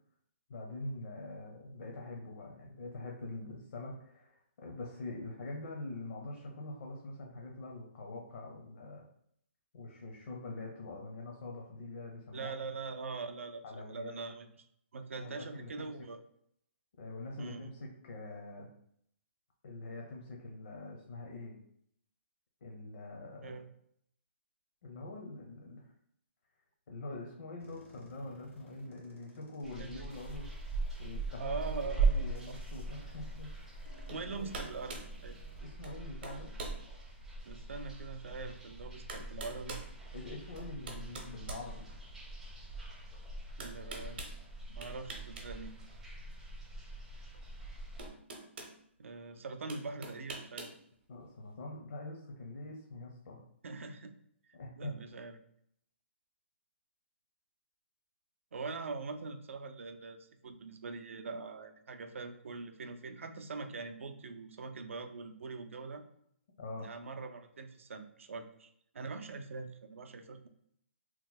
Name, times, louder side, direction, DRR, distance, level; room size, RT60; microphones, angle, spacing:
voice 1, 0.5-9.1 9.7-12.5 13.6-14.2 15.2-15.9 17.0-18.7 19.6-21.6 22.6-23.6 24.8-25.8 26.9-30.5 31.0-34.5 35.6-36.5 40.1-41.9 51.1-53.4 54.5-54.9 66.6-66.9, left 2 dB, 55° left, 0 dB, 0.6 m, -44 dB
voice 2, 12.3-14.7 14.9-16.2 17.4-17.7 23.4-23.7 29.8-30.0 31.4-32.3 34.1-35.0 35.2-35.4 37.4-39.8 43.6-44.2 44.7-45.7 49.0-50.7 53.6-54.1 54.8-55.4 58.5-66.0 66.8-70.5, right 4 dB, 85° right, 7 dB, 0.4 m, -43 dB
sound 1, 27.6-35.6, left 1 dB, 80° left, 1.4 m, -60 dB
Derelict Basement.R, 29.6-48.1, right 4 dB, 5° right, 0.4 m, -40 dB
sound 2, 34.1-34.2 34.5-35.1 35.8-36.0 36.2-36.8 37.4-37.5 38.6-38.7 39.1-39.9 40.6-42.2 43.6-44.4 44.8-45.5 45.8-45.9 47.3-47.4 48.0-48.7 49.7-50.8, right 3 dB, 50° right, 0.7 m, -44 dB
2.9 x 2.1 x 3.8 m, 0.69 s
hypercardioid pair, 165°, 7 cm